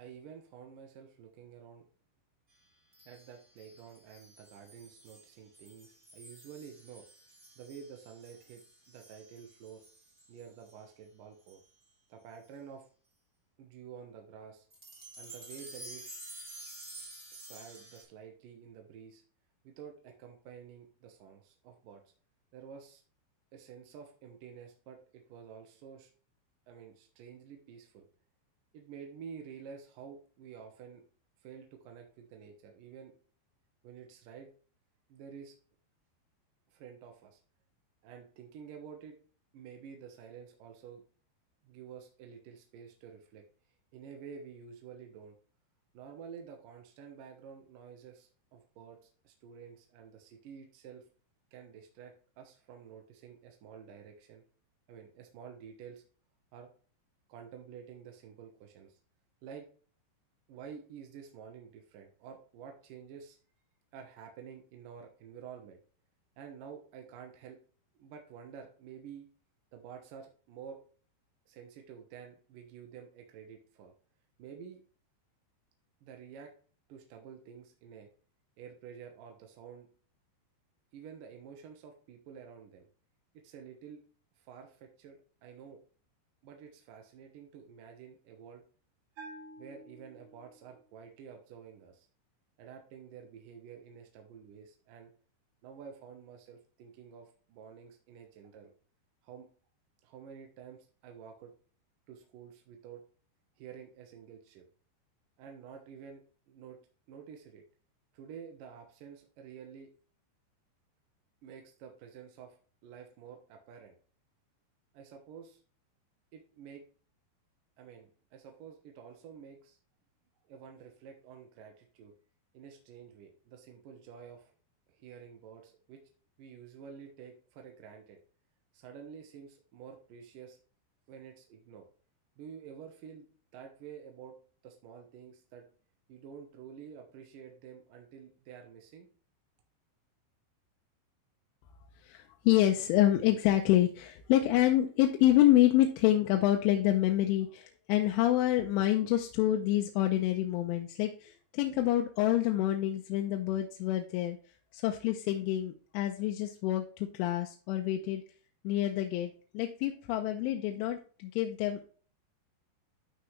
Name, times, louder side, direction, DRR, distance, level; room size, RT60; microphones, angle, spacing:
voice 1, 0.0-1.9 3.1-7.0 7.6-8.6 8.9-9.8 10.3-11.6 12.1-12.8 13.6-14.7 15.2-16.2 17.3-19.2 19.6-22.0 22.5-23.0 23.5-26.1 26.7-28.1 28.7-31.0 31.4-33.1 33.8-34.5 35.1-35.6 36.7-37.4 38.0-39.2 39.5-41.0 41.6-43.4 43.9-45.3 45.9-49.0 49.2-51.0 51.5-54.4 54.9-56.0 56.5-56.7 57.3-59.0 59.4-59.7 60.5-63.4 63.9-65.8 66.4-67.6 67.9-69.3 69.7-70.8 71.5-73.9 74.4-74.8 76.0-76.5 76.9-78.1 78.6-79.9 80.9-82.9 83.3-84.0 84.4-85.8 86.4-88.6 89.6-92.1 92.6-95.1 95.6-98.7 99.2-99.5 100.0-101.5 102.1-103.0 103.6-104.7 105.4-106.8 107.1-107.6 108.1-109.9 111.4-113.9 114.9-115.6 116.3-116.8 117.8-119.8 120.4-122.1 122.5-124.5 124.9-126.0 126.4-128.2 128.7-130.6 131.1-131.9 132.4-133.3 133.5-134.4 134.6-135.7 136.1-139.1, right 7 dB, 75° right, 3 dB, 2.0 m, -50 dB
sound 1, 2.9-10.8 11.5-11.6 12.4-12.5 14.7-18.0, right 2 dB, 25° right, 2.2 m, -51 dB
Bell, 89.2-90.8, right 2 dB, 55° right, 4.3 m, -50 dB
voice 2, 142.0-154.4 154.7-158.2 158.6-161.8, left 13 dB, 85° left, 3 dB, 3.2 m, -27 dB
12.0 x 4.8 x 3.2 m, 0.41 s
omnidirectional pair, 5.5 m